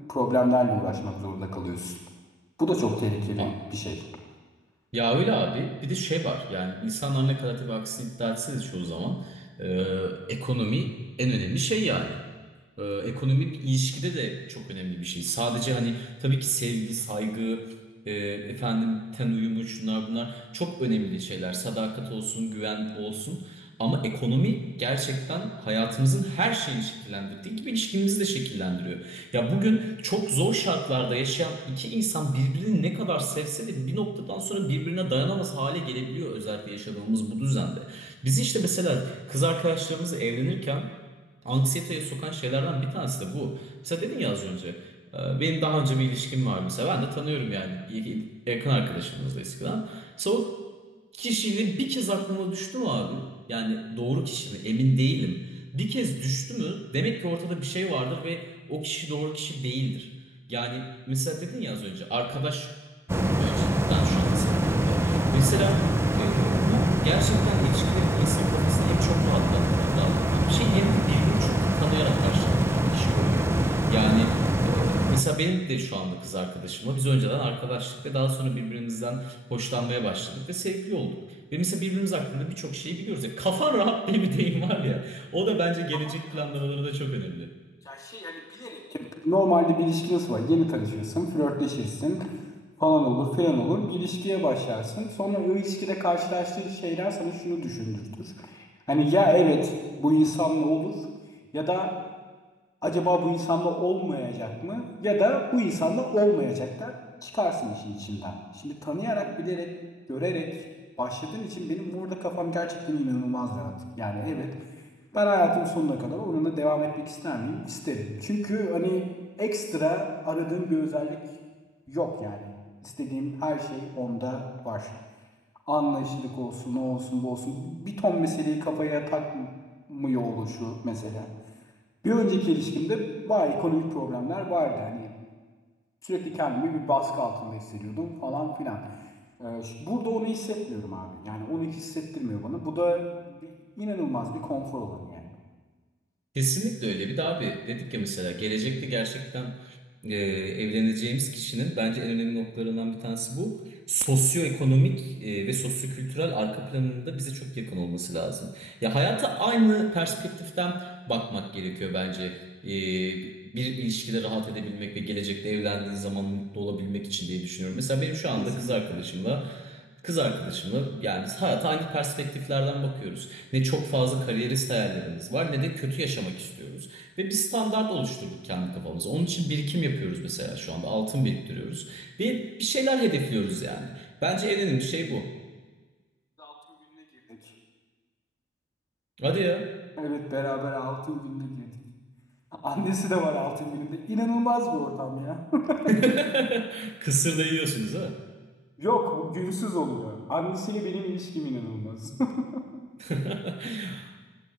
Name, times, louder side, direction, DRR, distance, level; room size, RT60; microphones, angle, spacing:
voice 1, 0.1-1.9 2.6-4.0 87.9-92.3 92.8-101.1 101.5-101.9 102.8-106.9 107.2-109.7 110.1-110.5 111.0-114.5 115.1-119.1 119.4-121.2 121.9-122.5 122.8-124.9 125.7-129.5 129.9-131.3 132.0-135.1 136.0-138.8 139.4-145.3 168.4-168.7 186.4-186.5 190.0-191.7 192.6-195.9 198.8-202.8, equal, 20° left, 2 dB, 3.7 m, -28 dB
voice 2, 4.9-10.9 11.2-12.2 12.8-17.7 18.0-40.9 41.4-50.5 51.1-60.1 60.5-62.7 63.1-87.5 146.3-149.8 150.0-185.3 189.2-189.7 195.9-198.2 203.0-204.2, right 2 dB, 35° right, 5 dB, 1.7 m, -28 dB
sound 1, 63.1-75.2, right 1 dB, 15° right, 0.9 m, -23 dB
29.0 x 17.0 x 9.8 m, 1.3 s
head